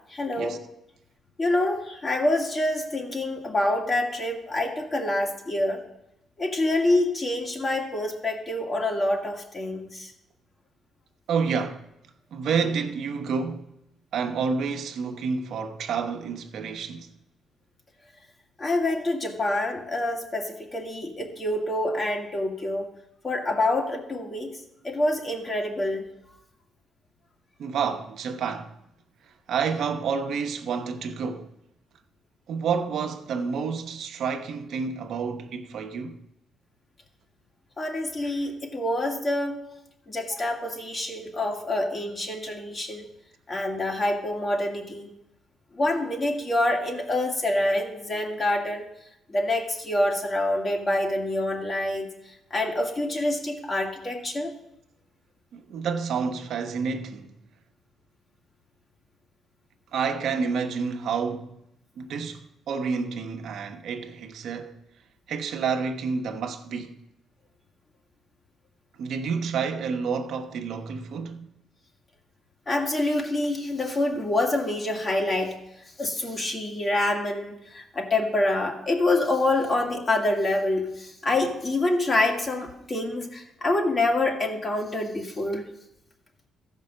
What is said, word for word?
Yes. Hello. You know, I was just thinking about that trip I took a last year. It really changed my perspective on a lot of things. Oh, yeah. Where did you go? I'm always looking for travel inspirations. I went to Japan, uh, specifically uh, Kyoto and Tokyo, for about uh, two weeks. It was incredible. Wow, Japan. I have always wanted to go. What was the most striking thing about it for you? Honestly, it was the juxtaposition of uh, ancient tradition and the hypermodernity. One minute you're in a serene Zen garden, the next you're surrounded by the neon lights and a futuristic architecture. That sounds fascinating. I can imagine how disorienting and yet exa- exhilarating that must be. Did you try a lot of the local food? Absolutely, the food was a major highlight. A sushi, ramen, a tempura, it was all on the other level. I even tried some things I would never encountered before.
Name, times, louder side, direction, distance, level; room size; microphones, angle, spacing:
voice 1, 0.1-0.6 1.4-5.8 6.4-10.1 18.6-22.9 23.2-24.5 24.8-26.1 37.8-39.6 40.1-43.1 43.5-45.1 45.7-48.8 49.3-52.1 52.5-54.5 72.7-75.6 76.0-85.6, left 2 dB, 35° left, 2.2 m, -26 dB
voice 2, 11.3-11.8 12.3-13.7 14.1-17.1 27.6-28.7 29.5-31.5 32.5-36.2 55.5-57.3 59.9-61.6 62.0-64.7 65.3-66.9 69.0-71.4, right 5 dB, 70° right, 0.9 m, -29 dB
14.0 x 5.3 x 6.6 m
cardioid pair, 90°, 0 cm